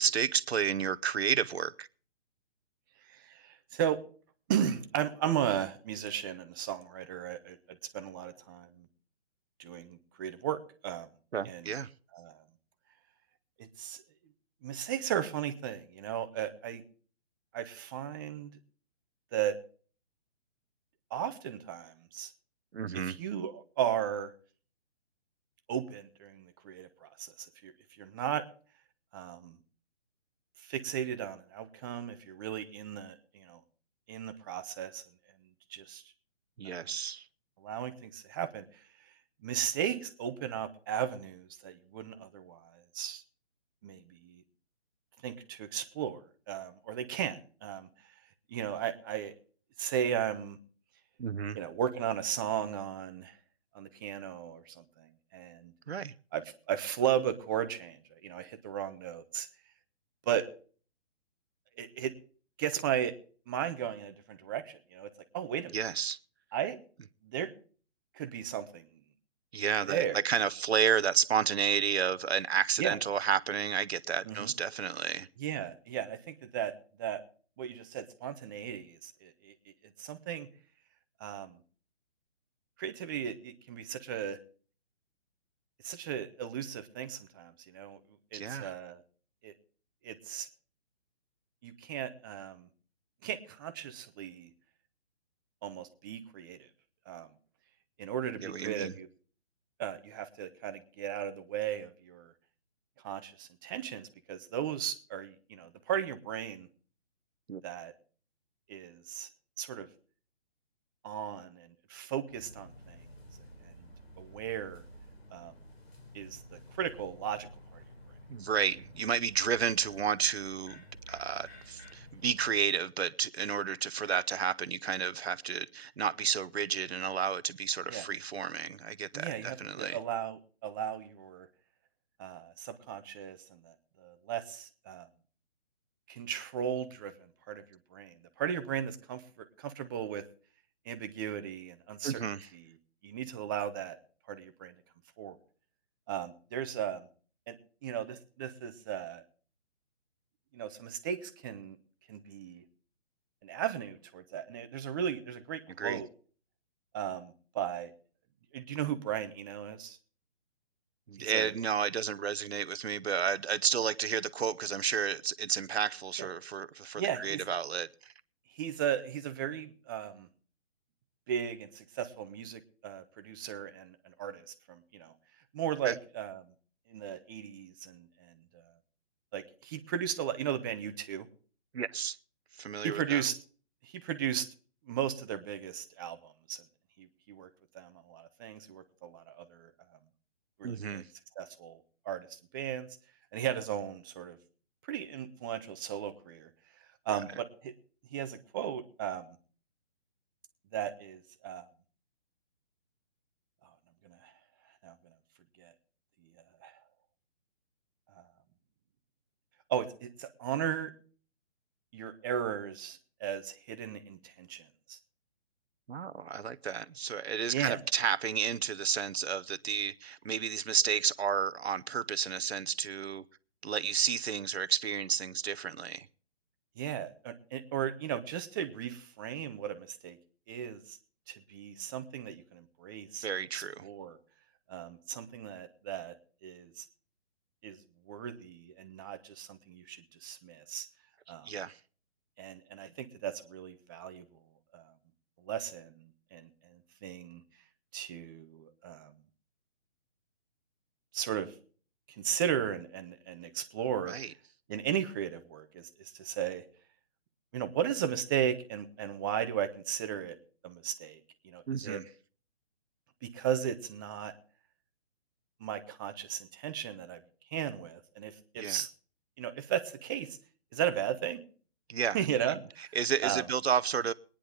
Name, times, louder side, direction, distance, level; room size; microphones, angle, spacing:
voice 1, 0.0-1.9 11.3-11.9 22.7-23.2 36.6-37.3 51.2-51.6 55.9-56.1 65.7-66.2 69.5-75.3 88.3-88.7 98.4-98.9 107.5-107.6 118.3-130.0 142.0-142.5 155.8-156.0 161.1-168.1 175.8-175.9 181.7-182.2 182.6-183.2 190.6-191.1 197.1-197.2 215.9-223.2 223.6-226.1 233.2-233.9 241.4-241.8 254.0-254.3 261.7-262.1 268.6-268.8 271.9-272.2 272.5-272.6 272.9-274.1, right 7 dB, 65° right, 0.8 m, -31 dB
voice 2, 3.1-4.0 4.5-8.9 9.6-11.1 11.4-11.7 12.1-12.4 13.6-14.0 14.6-16.8 17.5-18.6 19.3-19.6 21.1-22.3 22.9-24.3 25.7-27.7 28.0-28.4 29.1-29.6 30.6-33.6 34.1-35.0 35.4-36.0 36.6-36.9 37.6-38.7 39.4-43.2 43.8-44.4 45.2-47.9 48.5-49.3 49.8-50.6 51.5-53.4 53.7-55.7 56.3-59.5 60.3-60.4 61.8-62.1 62.6-63.1 63.5-65.1 65.3-65.7 66.5-66.8 67.2-67.5 68.1-69.0 69.8-70.2 72.8-73.0 74.3-74.5 75.4-76.7 77.0-77.2 77.6-79.5 79.8-80.5 81.2-81.6 82.8-84.4 85.8-88.0 88.3-89.0 89.4-89.5 90.0-90.5 91.6-92.7 93.2-94.5 95.6-96.7 97.1-97.3 98.0-99.1 99.8-102.3 103.0-106.7 107.6-107.9 108.7-109.3 109.6-109.9 111.0-113.0 113.6-113.9 114.2-114.8 115.3-115.5 116.1-117.8 127.9-128.0 129.1-131.5 132.2-135.1 136.1-140.2 140.9-142.2 142.5-142.6 143.0-144.0 144.3-144.7 145.2-145.4 146.1-147.1 147.5-147.6 147.8-149.2 150.5-151.8 152.1-152.6 153.4-156.1 156.9-157.9 158.5-160.0 161.2-161.5 166.1-166.3 167.0-167.4 168.5-170.3 171.3-175.1 175.5-176.5 176.9-178.6 179.3-181.3 182.8-183.3 183.8-184.5 184.9-186.6 187.0-187.5 187.7-189.7 190.6-191.0 191.4-192.9 193.3-194.4 194.9-196.5 197.1-197.7 198.1-199.4 200.7-201.7 204.0-204.3 204.8-205.1 205.6-205.7 206.6-206.8 208.1-208.3 209.7-210.9 211.9-215.0 217.5-217.8 226.8-230.2 230.5-231.0 231.3-233.3 233.5-234.2 234.7-236.1 236.4-236.8 237.6-237.8 238.1-240.9 241.3-241.5 242.4-244.3 244.7-244.9 245.4-247.4 247.9-249.1 251.1-251.5 252.2-254.2 254.7-256.6 257.5-260.4 260.6-262.0 263.2-264.3 265.6-267.2 267.5-268.9 269.4-270.4 270.7-271.4 272.1-272.9 273.2-273.4, right 10 dB, 20° right, 0.7 m, -36 dB
sound 1, 112.3-122.7, equal, 60° left, 4.1 m, -51 dB
22.0 x 10.0 x 3.6 m
figure-of-eight pair, 145°, 34 cm